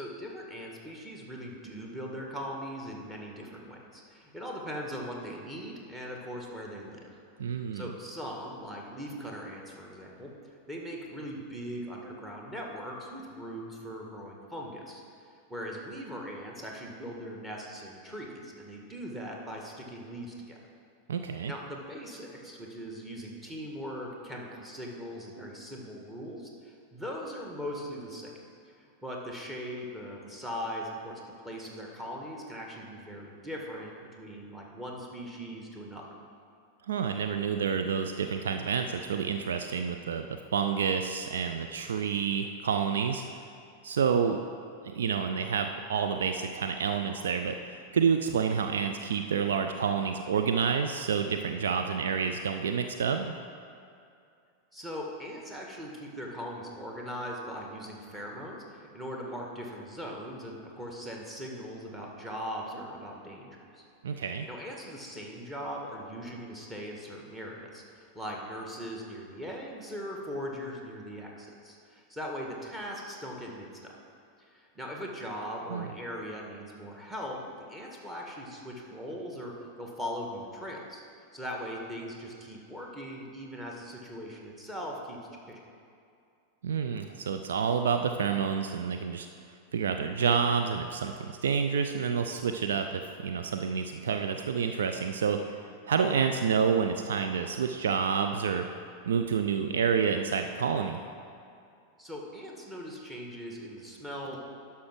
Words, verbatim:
So different ant species really do build their colonies in many different ways. It all depends on what they eat and, of course, where they live. Mm. So some, like leafcutter ants, for example, they make really big underground networks with rooms for growing fungus. Whereas weaver ants actually build their nests in trees, and they do that by sticking leaves together. Okay. Now, the basics, which is using teamwork, chemical signals, and very simple rules, those are mostly the same. But the shape, uh, the size, of course, the place of their colonies can actually be very different between like one species to another. Huh, I never knew there were those different kinds of ants. That's really interesting with the, the fungus and the tree colonies. So, you know, and they have all the basic kind of elements there, but could you explain how ants keep their large colonies organized so different jobs and areas don't get mixed up? So ants actually keep their colonies organized by using pheromones in order to mark different zones and, of course, send signals about jobs or about dangers. Okay. Now, ants with the same job are usually going to stay in certain areas, like nurses near the eggs or foragers near the exits. So that way the tasks don't get mixed up. Now, if a job or an area needs more help, the ants will actually switch roles or they'll follow new trails. So that way things just keep working even as the situation itself keeps changing. Hmm, so it's all about the pheromones and they can just figure out their jobs and if something's dangerous and then they'll switch it up if, you know, something needs to be covered. That's really interesting. So how do ants know when it's time to switch jobs or move to a new area inside the colony? So ants notice changes in the smell,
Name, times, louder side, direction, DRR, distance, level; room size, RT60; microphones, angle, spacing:
voice 1, 0.0-7.0 7.7-15.0 15.5-20.6 21.5-28.4 28.8-36.1 54.7-63.8 64.1-73.9 74.4-81.0 81.3-85.2 85.5-85.6 102.0-104.4, equal, 10° right, -1 dB, 1.8 m, -40 dB
voice 2, 7.4-7.9 21.1-21.5 36.9-43.2 43.8-44.4 44.8-53.3 64.0-64.5 75.7-75.9 86.6-89.3 89.7-95.6 95.9-98.7 99.1-101.0, right 6 dB, 65° right, 6 dB, 0.5 m, -29 dB
11.5 x 5.7 x 6.1 m, 2.4 s
figure-of-eight pair, 90°, 0 cm